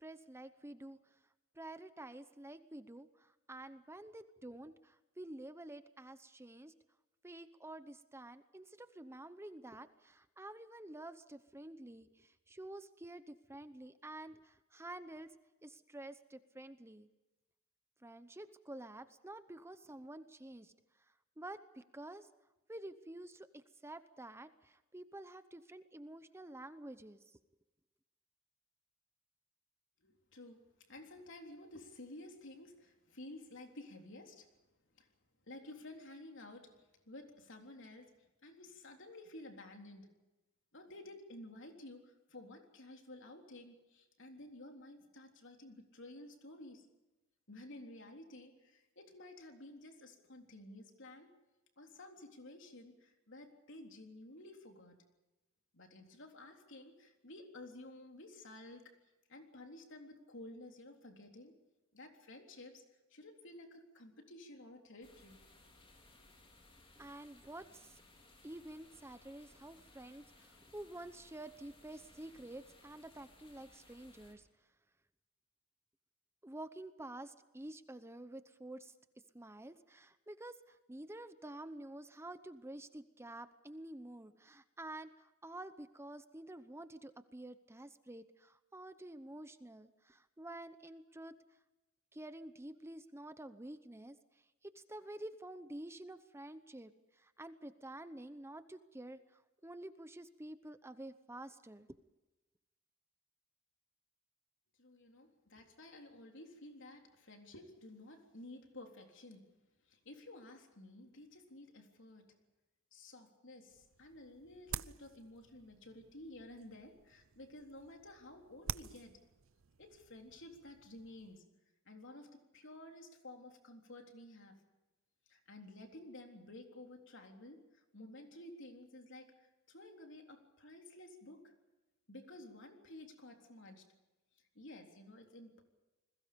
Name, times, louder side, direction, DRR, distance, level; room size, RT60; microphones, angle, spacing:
voice 1, 0.0-1.0 1.6-6.7 7.2-15.4 15.6-17.1 18.0-20.7 21.4-22.3 22.7-27.2 67.0-68.0 68.4-74.5 76.4-78.9 79.3-91.3 92.1-94.2 94.6-96.9 97.2-101.9, right 1 dB, 10° right, 11 dB, 0.8 m, -50 dB
voice 2, 30.0-34.5 35.0-35.1 35.5-38.2 38.4-40.1 40.7-46.9 47.5-51.3 51.8-55.0 55.7-59.0 59.3-61.5 61.9-62.8 63.1-65.7 104.8-109.5 109.8-112.3 112.9-119.2 119.8-121.5 121.9-124.6 125.3-131.5 132.1-133.9 134.6-135.6, left 1 dB, 65° left, 3 dB, 3.7 m, -53 dB
sound 1, 65.0-74.3, left 2 dB, 25° left, 4.3 m, -63 dB
sound 2, 113.7-121.4, right 8 dB, 70° right, 0.7 m, -50 dB
29.5 x 21.0 x 5.3 m, 1.1 s
head